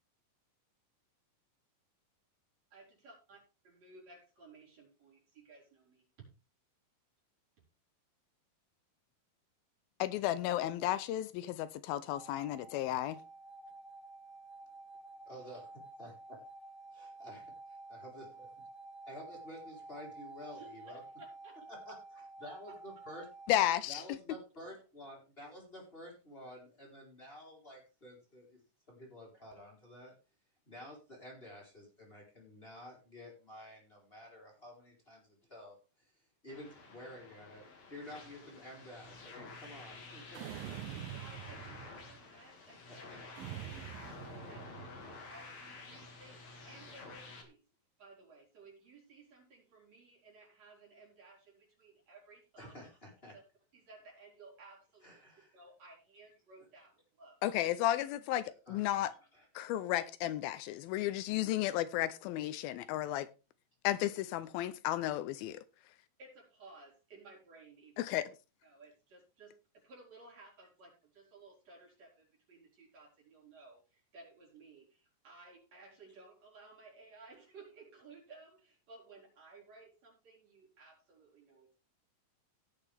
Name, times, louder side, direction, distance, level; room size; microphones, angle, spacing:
voice 1, 2.7-3.4 3.6-6.1 20.5-21.7 22.4-22.5 30.1-30.2 40.3-43.1 43.5-47.6 48.0-52.7 53.3-53.4 53.7-55.2 55.5-57.4 66.2-68.2 68.6-81.8, right 3 dB, 45° right, 5.9 m, -57 dB
voice 2, 10.0-13.2 23.5-24.2 57.4-59.1 59.6-63.3 63.8-65.6 68.0-68.2, left 13 dB, 85° left, 2.5 m, -33 dB
sound 1, 12.1-23.7, right 2 dB, 25° right, 6.1 m, -51 dB
voice 3, 15.3-16.4 16.9-18.6 19.0-21.0 21.7-21.9 22.4-23.3 23.9-28.6 28.9-30.1 30.7-36.1 36.4-40.8 42.6-43.0 44.0-44.2 52.6-53.3 55.0-55.5 58.7-59.0 59.3-59.5, left 1 dB, 15° left, 3.8 m, -51 dB
sound 2, 36.5-47.4, left 3 dB, 50° left, 3.3 m, -51 dB
sound 3, 40.3-42.2 43.4-45.2, right 13 dB, 75° right, 2.4 m, -45 dB
17.5 x 7.0 x 3.5 m
omnidirectional pair, 4.2 m